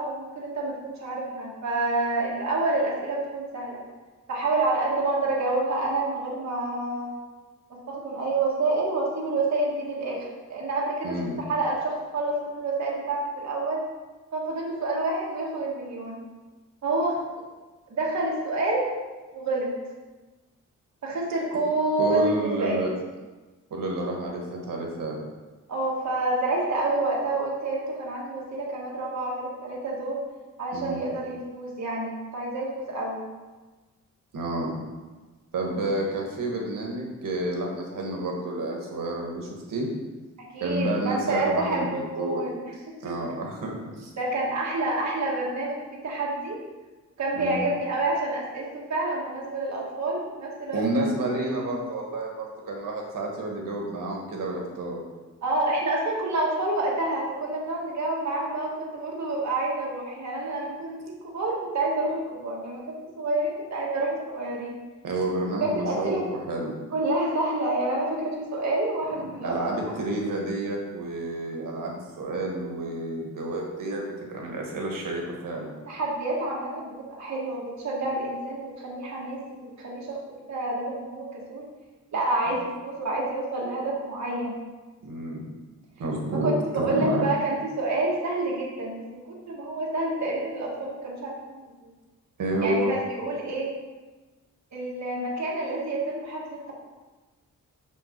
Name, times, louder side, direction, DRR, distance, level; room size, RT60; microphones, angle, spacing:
voice 1, 0.0-3.8 4.3-7.1 7.7-11.2 11.5-13.8 14.3-16.2 16.8-17.4 17.9-18.9 19.3-19.7 21.0-22.8 25.7-30.2 30.6-33.2 40.4-42.6 43.0-43.1 44.2-46.6 47.2-51.0 55.4-64.8 65.6-66.2 66.9-69.9 75.9-80.2 80.5-81.7 82.1-84.6 86.4-89.2 89.4-91.9 92.6-93.7 94.7-96.7, right 2 dB, 60° right, -3 dB, 1.7 m, -28 dB
voice 2, 11.0-11.4 22.0-22.9 23.7-25.2 30.7-31.0 34.3-34.8 35.5-39.9 40.6-42.4 43.0-44.1 47.3-47.6 50.7-55.0 65.0-66.8 69.4-75.7 82.4-82.5 85.0-85.5 86.0-87.3 92.4-92.9, right 1 dB, 90° right, 0 dB, 1.5 m, -30 dB
5.8 x 5.5 x 4.5 m, 1.3 s
wide cardioid pair, 175°, 32 cm